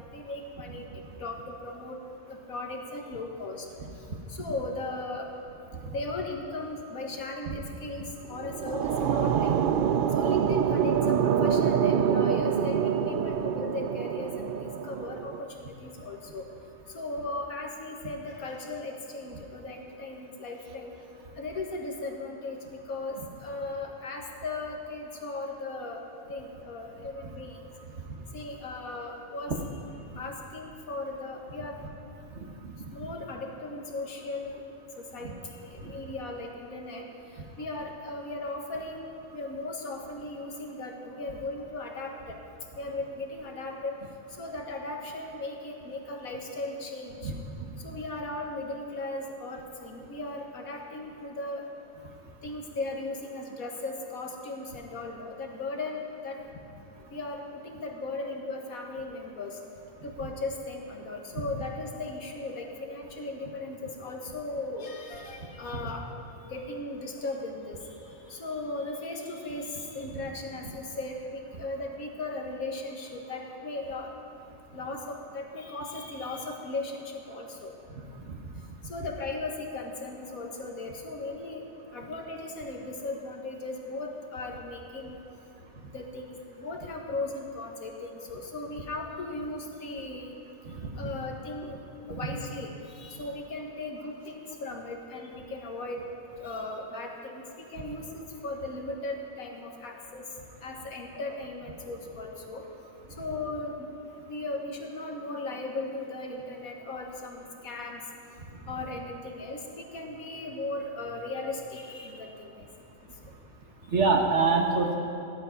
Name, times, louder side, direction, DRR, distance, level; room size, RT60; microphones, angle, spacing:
voice 1, 0.1-0.9 1.2-1.4 1.6-2.0 2.3-3.7 4.3-5.3 5.9-9.6 10.1-16.4 16.9-20.9 21.4-26.0 26.3-27.5 28.3-29.6 30.2-31.8 32.9-34.6 35.1-35.3 35.7-37.1 37.6-39.1 39.3-42.4 42.8-44.0 44.4-47.3 47.8-51.6 52.4-56.4 57.1-59.6 60.0-66.0 66.5-67.8 68.3-74.1 74.7-77.7 78.9-81.6 81.9-85.2 85.9-90.4 91.0-91.8 92.1-92.7 93.0-96.0 96.4-97.4 97.7-100.2 100.6-102.6 103.2-103.9 104.3-108.0 108.7-112.6, left 2 dB, 75° left, 2 dB, 1.9 m, -37 dB
sound 1, 8.2-15.4, right 8 dB, 85° right, 0.4 m, -26 dB
voice 2, 90.7-91.1 113.9-115.0, right 4 dB, 55° right, 3 dB, 1.5 m, -25 dB
15.0 x 11.5 x 5.8 m, 2.7 s
omnidirectional pair, 1.5 m